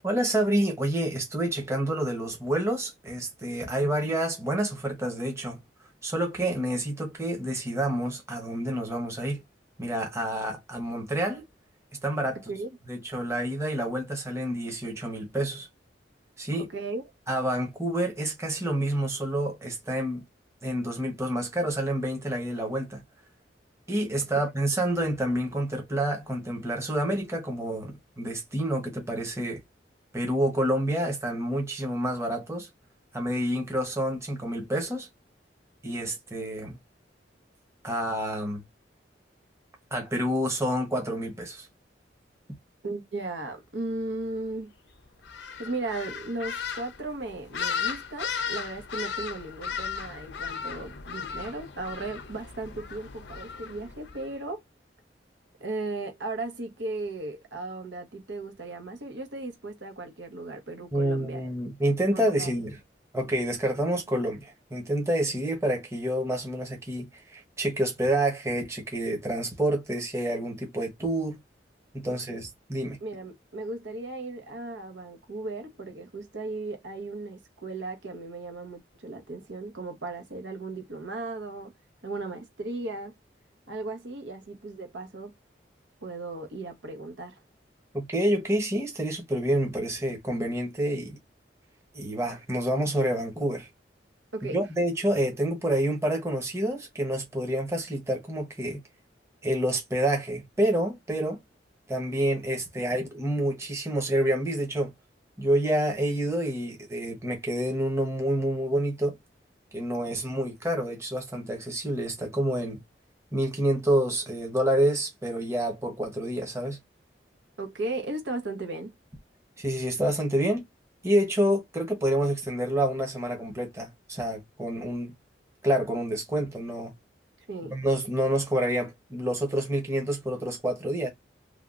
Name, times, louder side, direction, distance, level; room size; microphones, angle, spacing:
voice 1, 0.0-5.6 6.0-9.4 9.8-11.4 12.0-12.4 12.9-15.7 16.4-16.7 17.3-20.2 20.6-23.0 23.9-29.6 30.1-32.7 33.1-35.1 35.8-36.8 37.8-38.6 39.9-41.7 60.9-62.8 63.1-71.4 71.9-73.0 87.9-91.2 91.9-93.7 94.5-98.8 99.4-101.4 101.9-104.9 105.4-109.2 109.7-112.8 113.3-116.8 119.6-120.6 121.0-125.1 125.6-126.9 127.7-131.1, right 1 dB, 15° right, 0.9 m, -28 dB
voice 2, 12.5-12.8 16.6-17.0 24.3-24.4 42.8-44.7 45.6-54.6 55.6-61.4 62.1-62.6 72.3-72.4 73.0-81.7 82.0-83.2 83.7-85.4 86.0-87.4 94.3-94.7 117.6-118.9 127.5-127.8, right 2 dB, 85° right, 0.9 m, -36 dB
sound 1, 45.2-54.3, left 7 dB, 75° left, 0.6 m, -36 dB
3.3 x 2.3 x 2.5 m
head